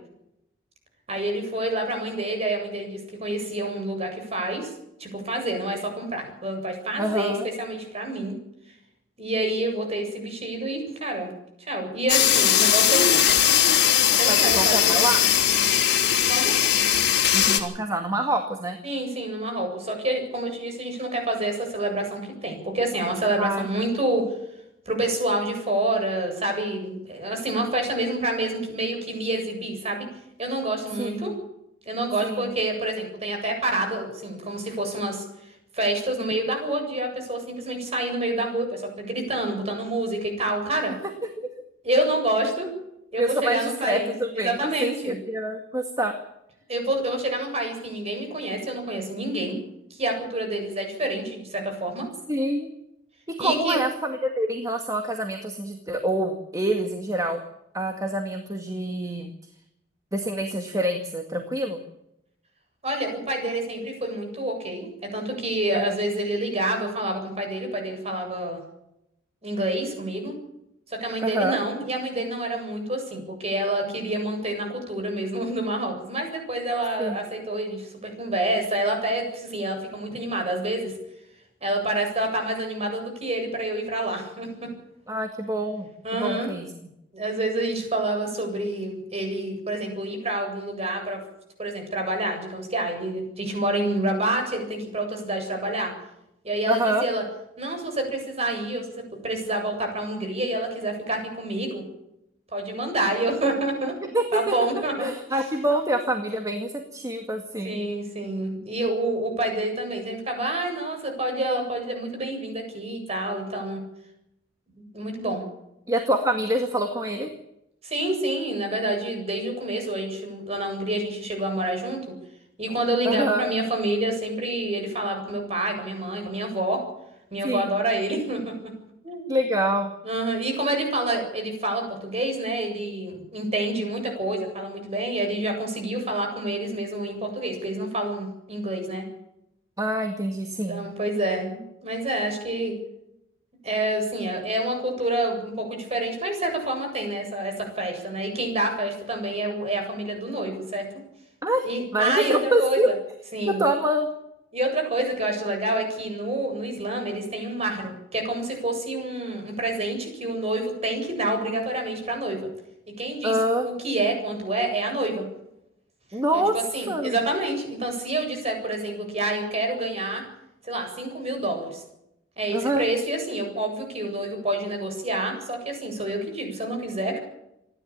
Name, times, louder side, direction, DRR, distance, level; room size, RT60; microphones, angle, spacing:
voice 1, 1.1-4.7 5.0-8.4 9.2-11.3 11.7-13.2 14.2-15.0 16.3-16.5 18.8-24.4 24.9-30.1 30.4-31.3 31.9-40.9 41.8-42.7 43.1-44.1 44.4-45.2 46.7-49.6 49.9-52.1 53.4-53.8 62.8-68.6 69.4-70.3 70.9-81.0 81.6-84.5 86.0-86.5 87.1-91.2 91.6-95.9 96.4-97.2 97.6-101.8 102.5-104.0 104.3-105.1 107.6-113.8 114.7-115.4 117.8-122.0 122.6-126.8 127.3-128.5 129.0-129.4 130.0-139.0 140.7-142.8 143.6-150.8 151.6-152.9 153.3-153.6 154.5-162.5 163.0-163.4 163.6-165.2 166.3-170.2 170.6-171.8 172.4-177.2, right 1 dB, 35° right, 4 dB, 7.9 m, -28 dB
voice 2, 7.0-7.5 14.3-15.2 17.3-18.8 23.4-23.9 31.0-31.4 32.2-32.5 41.4-41.5 42.0-42.1 43.2-46.1 52.3-52.7 53.3-57.4 57.7-59.3 60.1-61.8 65.7-66.0 71.2-71.6 77.0-77.2 85.1-85.9 86.1-86.7 96.7-97.0 104.1-104.5 105.0-107.8 115.9-117.3 123.1-123.5 127.4-127.7 129.3-129.9 139.8-140.8 151.4-151.7 151.9-152.9 153.4-154.1 163.2-163.7 166.1-166.5 166.9-167.1 172.5-172.8, right 1 dB, 20° right, 4 dB, 2.1 m, -26 dB
sound 1, 12.1-17.6, left 9 dB, 60° left, 3.4 m, -19 dB
27.5 x 12.0 x 8.8 m, 0.82 s
head